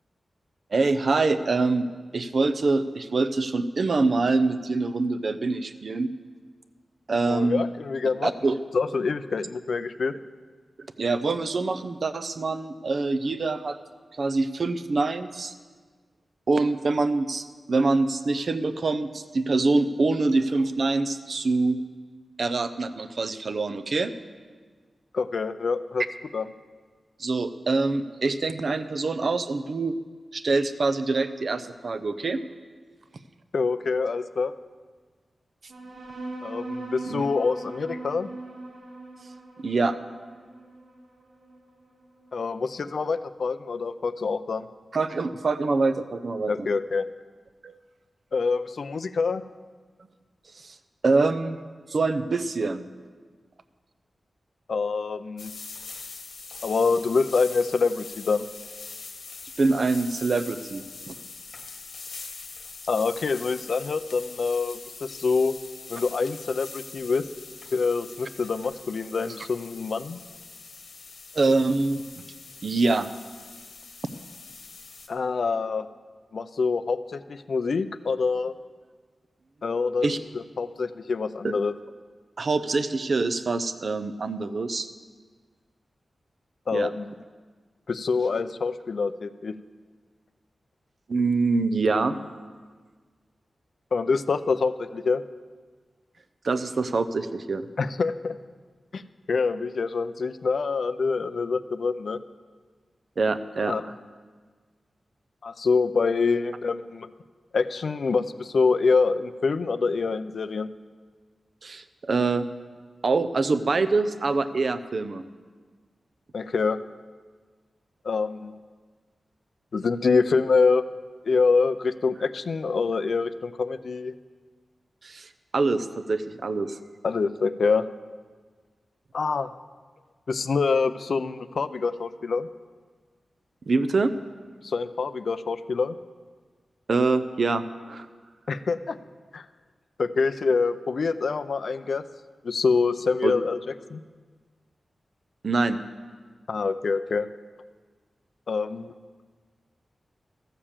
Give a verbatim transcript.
Hey, hi, ähm, ich wollte, ich wollte schon immer mal mit dir eine Runde Wer bin ich spielen. Oh ja, können wir Ähm, gerne machen. Ich habe es also, auch schon Ewigkeiten nicht mehr gespielt. ja, wollen wir es so machen, dass man, äh, jeder hat quasi fünf Nines und wenn man es wenn man es nicht hinbekommt, die Person ohne die fünf Nines zu erraten, hat man quasi verloren, okay? Okay, ja, hört sich gut an. So, ähm, ich denke mir eine Person aus und du stellst quasi direkt die erste Frage, okay? Ja, okay, alles klar. Ähm, bist du aus Amerika? Ja. Äh, muss ich jetzt immer weiterfragen oder fragst du auch dann? Frag, im- frag immer weiter, frag immer weiter. Okay, okay. Äh, bist du Musiker? Ähm, so ein bisschen. Ähm, aber du bist eine Celebrity dann. Ich bin ein Celebrity. Ah, okay, so wie es anhört, dann äh, bist es so, wenn du ein Celebrity bist, äh, das müsste dann maskulin sein, bist du ein Mann? Ähm, ja. Ah, machst du hauptsächlich Musik oder, äh, oder ist Ich, das hauptsächlich hier was anderes? hauptsächliche ist was ähm, anderes. Ja. Ähm, bist du als Schauspieler tätig? Mm, ja, Und ist das das Hauptsächliche? das ist das Hauptsächliche. Ja, bin ich ja schon ziemlich nah an der, an der Sache dran, ne? Ja, ja. Ach so, bei ähm, Action, was bist du eher in Filmen oder eher in Serien? Äh, auch, also beides, aber eher Filme. Okay. Ähm, sind die Filme eher Richtung Action oder eher Richtung Comedy? Alles, tatsächlich alles. Alles, okay. Ah. Bist du, eine, bist du ein farbiger Schauspieler? Wie bitte? Bist du ein farbiger Schauspieler? Äh, ja. Okay, ich äh, probiere jetzt einfach mal einen Guess. Bist du Samuel L. Jackson? Nein. Ah, okay, okay. Ähm,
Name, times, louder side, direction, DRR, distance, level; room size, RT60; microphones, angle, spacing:
voice 1, 0.7-1.9 2.1-6.1 7.1-7.6 8.2-8.6 11.0-13.8 14.2-15.5 16.5-21.8 22.4-24.1 27.2-30.0 30.3-32.4 37.1-37.3 39.6-40.0 44.9-46.7 47.6-47.8 50.6-50.8 51.0-51.6 51.9-52.9 59.6-61.1 71.3-72.0 72.6-73.1 80.0-80.2 81.4-81.5 82.4-84.9 86.7-86.9 91.1-92.2 96.4-97.6 103.2-103.7 111.6-112.5 113.0-115.2 125.0-126.8 133.7-134.1 136.9-138.1 143.2-143.3 145.4-145.8, right 3 dB, 55° right, 11 dB, 0.6 m, -25 dB
voice 2, 7.3-10.1 25.1-26.0 26.3-26.5 33.5-34.5 36.4-38.3 42.3-44.7 46.5-47.1 48.3-49.4 54.7-55.5 56.6-58.5 62.9-65.5 65.9-67.3 67.7-70.2 75.1-75.9 76.3-78.5 79.6-80.1 80.3-81.7 86.7-87.1 87.9-89.6 93.9-95.2 97.8-98.3 98.9-99.0 99.3-102.2 103.7-103.8 105.4-107.1 107.5-110.7 116.3-116.8 118.0-118.5 119.7-120.8 121.2-124.1 127.0-127.9 129.1-129.5 130.3-132.5 134.6-136.0 138.5-139.0 139.3-139.5 140.0-142.0 142.4-143.6 143.9-144.0 146.5-147.3 148.5-148.9, left 4 dB, 65° left, 12 dB, 0.4 m, -25 dB
sound 1, 35.7-42.6, right 2 dB, 80° right, 1.7 m, -41 dB
sound 2, 55.4-75.1, left 4 dB, 90° left, 1.4 m, -43 dB
13.5 x 6.7 x 7.3 m, 1.5 s
wide cardioid pair, 120°, 0 cm